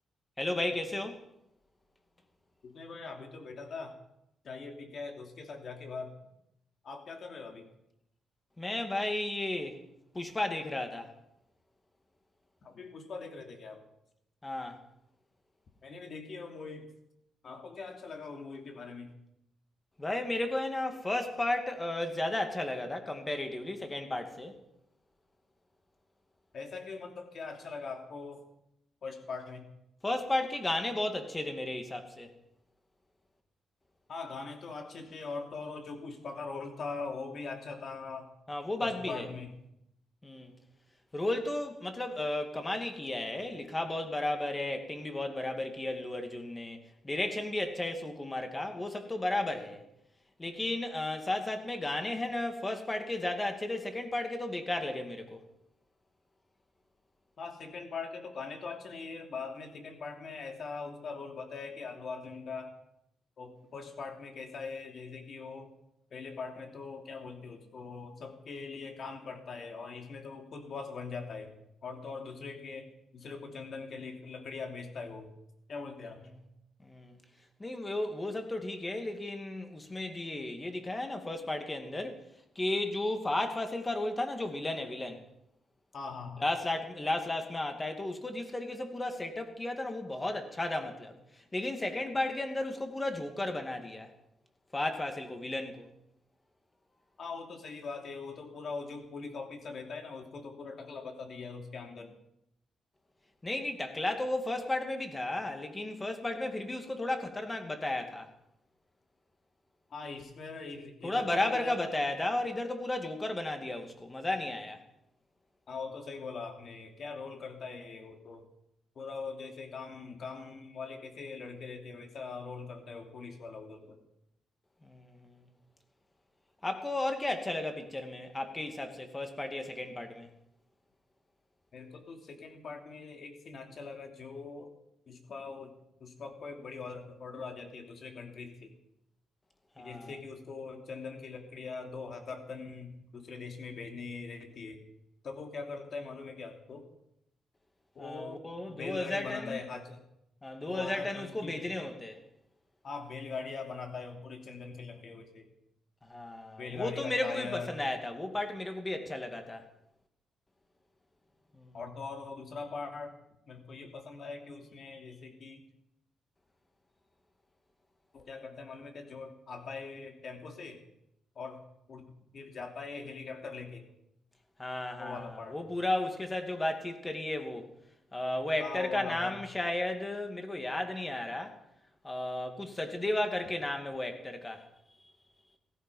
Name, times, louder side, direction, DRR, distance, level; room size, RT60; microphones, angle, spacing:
voice 1, 0.4-1.2 8.6-9.8 10.1-11.1 14.4-14.8 20.0-24.6 30.0-32.3 38.5-39.3 40.2-40.5 41.1-46.8 47.0-49.8 50.4-55.4 76.8-77.2 77.6-82.2 82.6-85.2 86.4-91.2 91.5-94.1 94.7-95.9 103.4-108.3 111.0-114.8 124.8-125.4 126.6-130.3 139.8-140.1 148.0-149.6 150.4-152.2 156.0-159.6 161.5-161.8 174.6-177.7 178.1-181.6 182.0-184.7, left 2 dB, 20° left, 5 dB, 2.4 m, -34 dB
voice 2, 2.6-3.9 4.4-6.1 6.8-7.6 12.6-13.8 15.8-16.9 17.4-19.1 26.5-28.4 29.0-29.7 34.1-38.3 38.8-39.5 57.4-62.7 63.4-65.7 66.1-71.6 71.8-75.3 75.7-76.3 85.9-86.4 97.2-102.2 109.9-111.9 115.7-118.5 118.9-124.0 131.7-134.7 135.1-135.7 136.0-138.7 139.8-144.8 145.2-146.9 147.9-150.0 150.7-151.6 152.8-155.5 156.6-157.8 161.7-163.1 163.5-165.6 168.1-170.8 171.3-171.6 171.9-172.1 172.3-173.9 175.0-175.6 178.6-179.4, left 4 dB, 55° left, 3 dB, 3.0 m, -42 dB
17.0 x 15.0 x 5.6 m, 0.80 s
cardioid pair, 110°, 0 cm